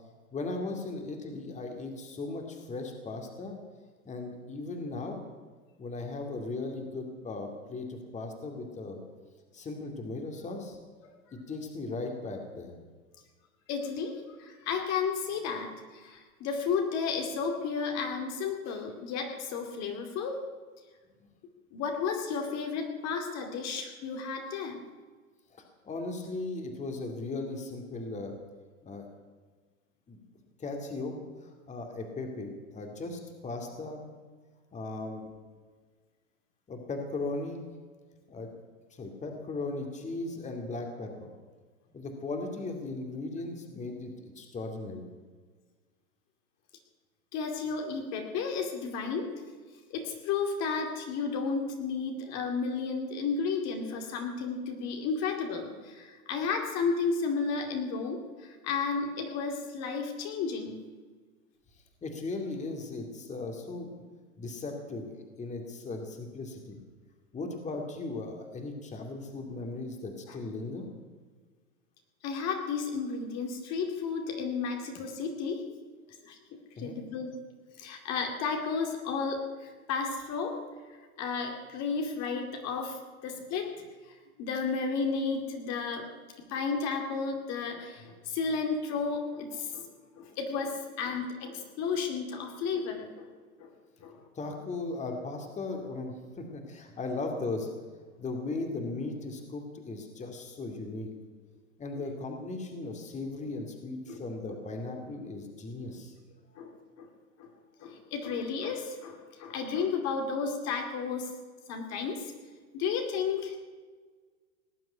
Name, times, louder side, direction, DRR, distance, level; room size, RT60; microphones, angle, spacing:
voice 1, 0.3-3.6 4.0-5.2 5.8-9.0 9.5-10.8 11.3-12.8 21.2-21.3 25.5-28.4 28.8-29.1 30.1-30.2 30.6-31.2 31.4-34.1 34.7-35.3 36.7-37.7 38.3-38.5 38.9-41.3 41.9-45.1 62.0-64.0 64.4-66.8 67.3-70.9 76.8-77.0 94.4-97.7 98.2-101.1 101.8-106.1, left 3 dB, 15° left, 4 dB, 2.4 m, -37 dB
voice 2, 13.7-20.4 21.7-24.8 47.3-49.3 49.9-60.8 70.3-70.4 72.2-75.6 76.2-77.4 77.8-80.6 81.2-86.1 86.4-89.9 90.2-93.3 93.6-93.8 94.0-94.2 104.1-104.2 105.8-105.9 106.6-106.7 107.0-107.1 107.4-107.5 107.8-111.3 111.7-112.3 112.7-113.6, left 5 dB, 35° left, 4 dB, 2.4 m, -33 dB
19.0 x 7.7 x 9.9 m, 1.4 s
hypercardioid pair, 115°, 43 cm